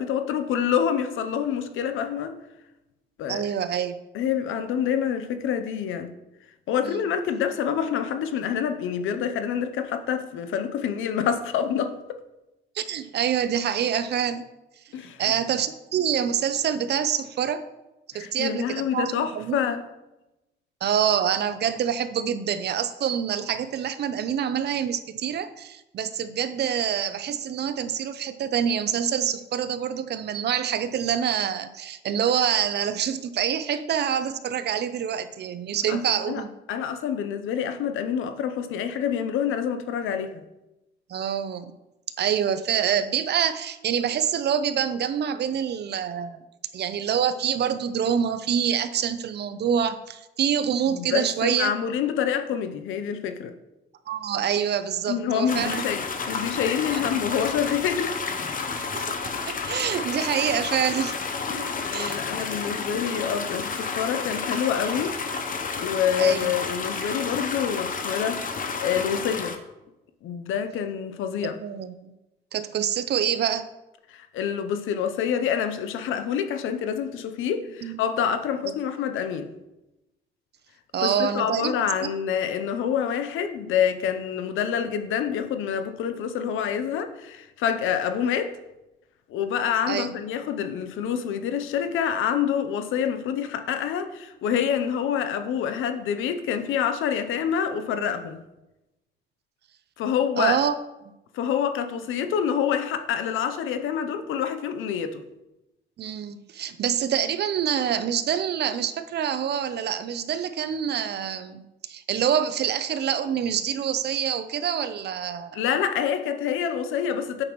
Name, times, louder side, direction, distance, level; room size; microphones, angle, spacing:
voice 1, 0.0-2.4 3.2-3.5 4.1-6.1 6.7-12.0 14.9-15.2 18.1-19.9 35.9-36.4 36.7-40.4 50.9-53.5 55.1-56.0 56.3-58.1 61.5-65.1 65.7-69.6 70.2-71.6 74.1-79.5 81.0-88.5 89.3-98.4 100.0-100.6 101.3-105.2 115.5-117.4, left 8 dB, 85° left, 0.7 m, -27 dB
voice 2, 3.3-3.9 6.8-7.0 12.8-14.5 15.2-17.6 18.1-19.6 20.8-36.5 41.1-41.7 42.2-46.4 46.7-51.7 54.1-55.8 56.9-57.2 58.9-61.2 61.6-61.7 61.9-62.2 66.2-66.5 71.4-72.1 72.5-73.7 77.8-78.0 80.9-81.7 82.0-82.1 89.9-90.1 100.4-100.7 106.0-115.6, right 8 dB, 60° right, 0.6 m, -26 dB
sound 1, 55.5-69.6, left 5 dB, 45° left, 0.9 m, -31 dB
8.7 x 5.9 x 3.1 m
cardioid pair, 90°, 20 cm